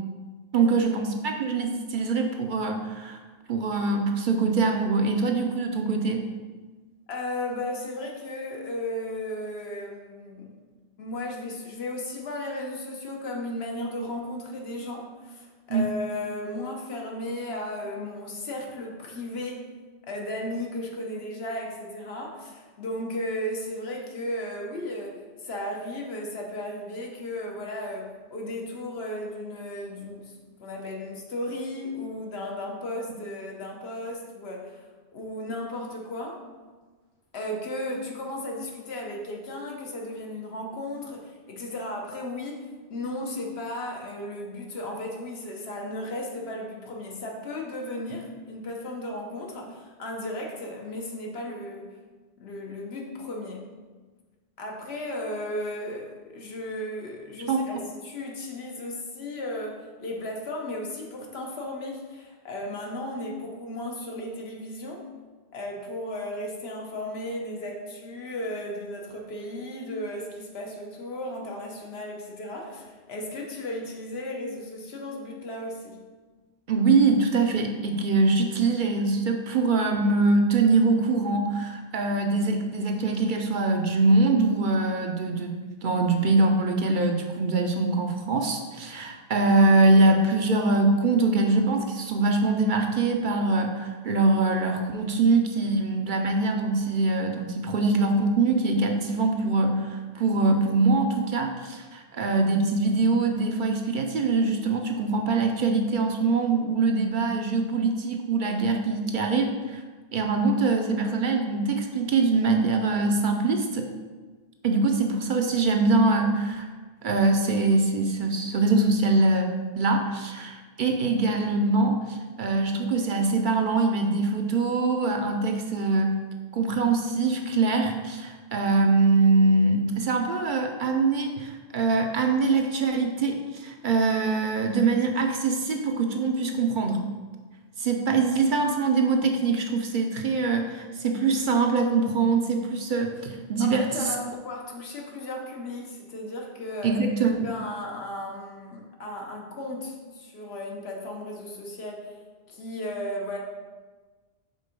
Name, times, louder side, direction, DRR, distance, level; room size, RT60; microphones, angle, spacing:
voice 1, 0.5-3.2 3.5-6.3 15.7-15.9 48.0-48.1 57.5-57.7 76.7-109.8 110.1-113.9 114.6-116.7 117.0-126.2 126.5-137.0 137.8-144.1 146.8-147.5, right 3 dB, 60° right, 4 dB, 0.6 m, -23 dB
voice 2, 7.1-10.5 11.0-19.7 20.1-34.9 35.1-36.5 37.3-51.9 52.4-53.7 54.6-65.1 65.5-76.0 143.6-147.0 147.4-152.1 152.5-153.4, left 1 dB, 75° left, 0 dB, 1.2 m, -35 dB
5.3 x 3.6 x 5.1 m, 1.3 s
omnidirectional pair, 1.1 m